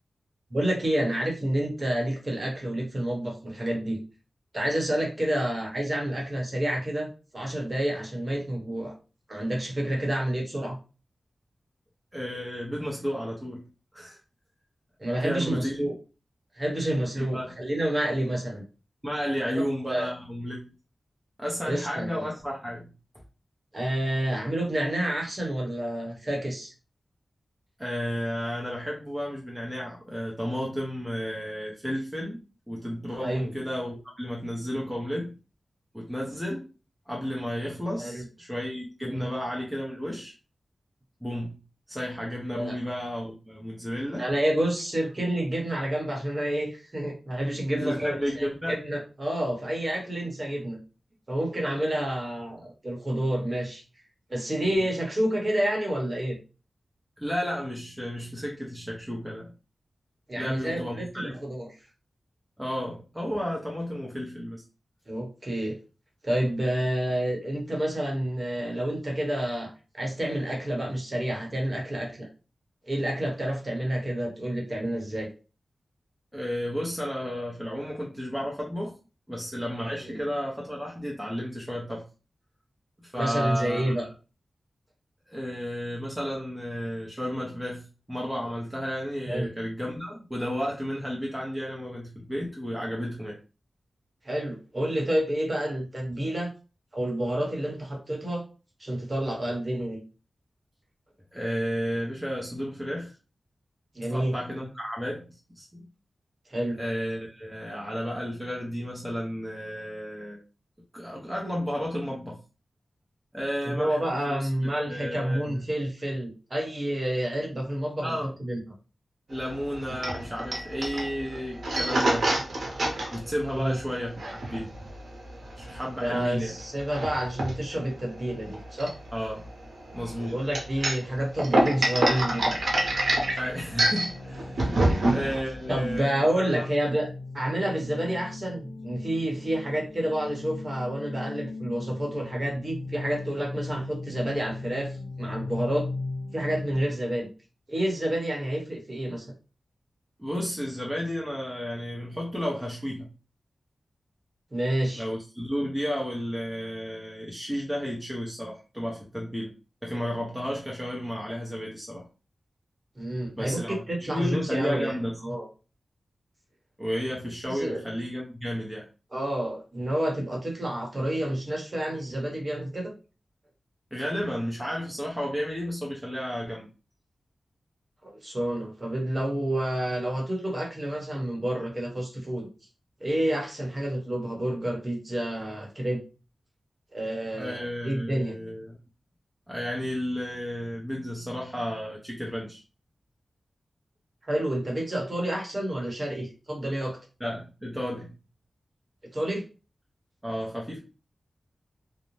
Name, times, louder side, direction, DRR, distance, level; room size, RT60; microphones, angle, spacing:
voice 1, 0.5-4.0 4.5-8.9 9.3-10.8 15.0-15.9 16.5-18.6 19.4-20.1 21.7-22.1 23.7-26.7 33.2-33.5 38.0-38.2 39.0-39.3 42.5-42.8 44.2-50.8 51.3-53.8 54.3-56.4 60.3-61.7 65.1-65.8 66.2-72.3 72.9-75.3 80.0-80.2 83.1-84.0 89.3-89.5 94.2-96.5 96.9-98.4 98.8-100.0 103.9-104.3 106.5-106.8 113.6-118.6 123.5-123.8 126.0-129.0 130.2-132.6 134.8-135.1 135.7-137.1 137.3-145.9 146.3-147.3 147.7-149.3 154.5-155.1 163.0-165.0 165.2-165.5 167.5-167.8 169.1-172.9 178.0-182.5 183.0-186.0 186.9-188.3 194.3-197.0 199.1-199.4, right 1 dB, 35° right, 0 dB, 0.9 m, -29 dB
voice 2, 12.1-13.6 13.9-14.2 15.2-15.9 17.2-17.5 19.0-20.7 21.4-22.9 27.8-32.4 32.7-35.3 35.9-36.7 37.1-40.3 41.2-41.6 41.9-44.2 47.7-48.8 57.2-59.5 60.4-61.4 62.6-64.6 76.3-79.0 79.3-82.0 83.0-84.1 85.3-93.4 101.3-103.1 104.1-105.3 105.5-105.9 106.8-110.4 110.9-112.4 113.3-114.0 114.3-115.6 118.0-118.3 119.3-122.3 123.1-124.7 125.6-126.6 129.1-129.5 129.9-130.4 133.3-134.7 135.1-136.6 150.2-153.1 155.0-159.5 159.8-162.1 163.4-165.2 166.8-168.9 173.9-176.7 187.4-188.8 189.5-192.6 197.2-198.1 200.2-200.8, equal, 5° right, -3 dB, 0.6 m, -32 dB
sound 1, 119.3-136.0, right 1 dB, 80° right, 0.7 m, -27 dB
sound 2, 132.0-146.7, left 3 dB, 40° left, 0.9 m, -39 dB
2.5 x 2.1 x 3.0 m, 0.33 s
wide cardioid pair, 100°, 0 cm